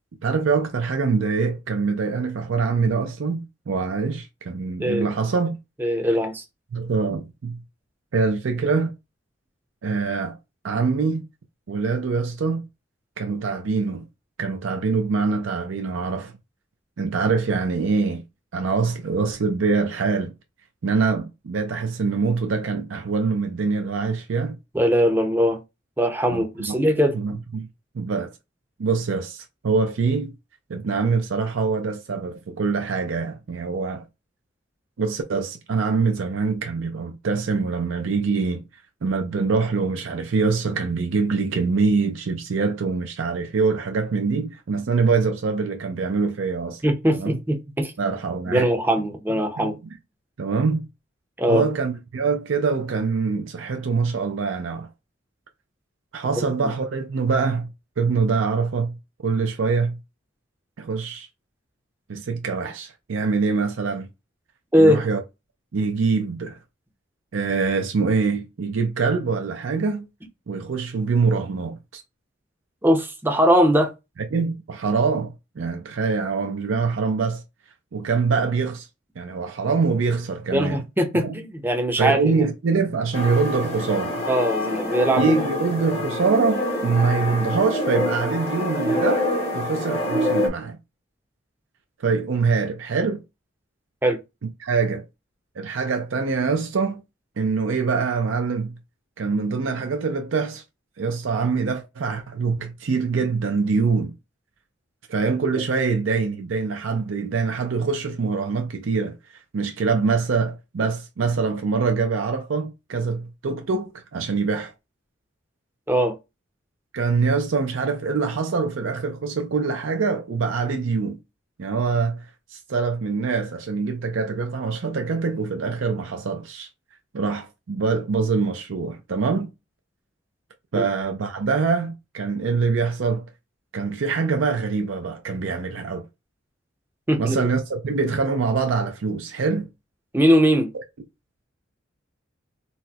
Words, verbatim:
انت عارف ايه اكتر حاجه مضايق كان مضايقاني في حوار عمي ده اصلا؟ هو عايش كان إيه اللي ايه حصل. ايه اللي حصل؟ آه، هي الفكره. آه عمي ولاده يا اسطى كانوا تعبينه. كانوا تعبينه بمعنى تعبينه، اعرف. انت عارف يعني ايه؟ انا وصل وصل بيا الحال ان انا بقيت احس ان موته ده كان اهون له من الدنيا اللي هو عايش فيها. لا اله الا الله. الله يرحمه، بس ليه كده؟ بس بص يا اسطى، هو في ابن عمي بصراحة هو ده السبب في كل حاجة. يعني هو، بص يا اسطى، أنا عمي زمان كان بيبقى مبتسم، ولما بيجي لما بنروح له مش عارف ايه يا اسطى كان بيجيب لي كمية شيبسيات ومش عارف ايه والحاجات من دي. أنا أسناني بايظة بسبب اللي كان بيعمله فيا أصلا. تمام. الله يرحمه ربنا يعني. يرحمه ربنا يرحمه. تمام. هو اه. كان بيقعد كده وكان صحته ما شاء الله يعني. حصل بقى حوار ابنه بقى. ابنه ده عرفه كل شوية يخش في سكة وحشة. يعمل ايه مثلا؟ يروح ايه. يق- يجيب، آه اسمه ايه، يجيب كلب ولا حاجة ويخشوا بيه مراهنات. اوف، ده حرام ده. فاهم؟ وحرام يعني، تخيل يعني هو مش بيعمل حرام بس، وكان بقى بيخسر. يعني هو حرام وبيخسر يا نهار. كمان. يعني مش عارف فيقوم يعني. يستلف عشان يرد الخسارة. اه، زي بيلعب. يجي يرد الخسارة ما يردهاش، فيبقى عليه ديون اللي ده وخسر الفلوس اللي معاه. فيقوم هارب. حلو. حلو. حاجة. الحاجة التانية يا اسطى، إنه إيه بقى يا معلم؟ كان من ضمن الحاجات اللي بتحصل يا اسطى، عمي دفع له كتير جدا ديون. فاهم؟ كل شوية يتداين يتداين لحد يتداين لحد ويخش في مراهنات كتيرة. مش كلاب مثلا بس، مثلا في مرة جاب عرفة كذا توك توك عشان يبيعها. اه. كان يا اسطى مش عارف ايه اللي حصل، وفي الآخر خسر كل حاجة وبقى عليه ديون. يعني هو استلف من الناس عشان يجيب تكاتك ويفتح مشروع تكاتك، وفي الآخر ما حصلش. راح ب- باظ المشروع. تمام. فبعدها كان ايه اللي بيحصل؟ كان في حاجة بقى غريبة بقى كان بيعملها أوي. مثلا يا اسطى اتنين بيتخانقوا مع بعض على فلوس. حلو. مين ومين؟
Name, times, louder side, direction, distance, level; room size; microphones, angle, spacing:
voice 1, 0.2-5.6 6.7-7.6 8.1-8.9 9.8-10.4 10.6-11.3 11.7-12.7 13.2-14.0 14.4-16.3 17.0-18.2 18.5-20.3 20.8-24.6 26.3-26.7 27.1-27.7 27.9-28.3 28.8-30.3 30.7-34.0 35.0-38.7 39.0-46.8 47.1-47.4 48.0-48.7 49.6-49.7 50.4-50.9 51.5-54.9 56.1-57.7 58.0-59.0 59.2-60.0 60.8-61.3 62.1-64.1 64.8-65.2 65.7-66.6 67.3-70.1 70.5-72.0 74.3-77.4 77.9-78.9 79.2-80.8 81.1-81.4 82.0-84.2 85.2-90.8 92.0-93.2 94.6-95.0 95.6-97.0 97.4-98.8 99.2-100.6 101.0-104.1 105.1-109.2 109.5-114.7 116.9-121.2 121.6-122.2 122.5-126.7 127.1-129.5 130.7-133.2 133.7-136.1 137.2-139.7, right 4 dB, 75° right, 0.5 m, -24 dB
voice 2, 5.8-6.4 24.7-25.6 26.0-27.2 46.8-47.9 48.5-49.8 51.4-51.6 56.4-56.7 64.7-65.0 72.8-73.9 80.5-82.4 84.3-85.3 94.0-94.2 115.9-116.2 130.7-130.8 137.1-137.4 140.1-140.7, equal, 10° right, 0.5 m, -20 dB
old.town, 83.1-90.5, left 1 dB, 30° left, 0.8 m, -26 dB
4.1 x 2.0 x 2.3 m
head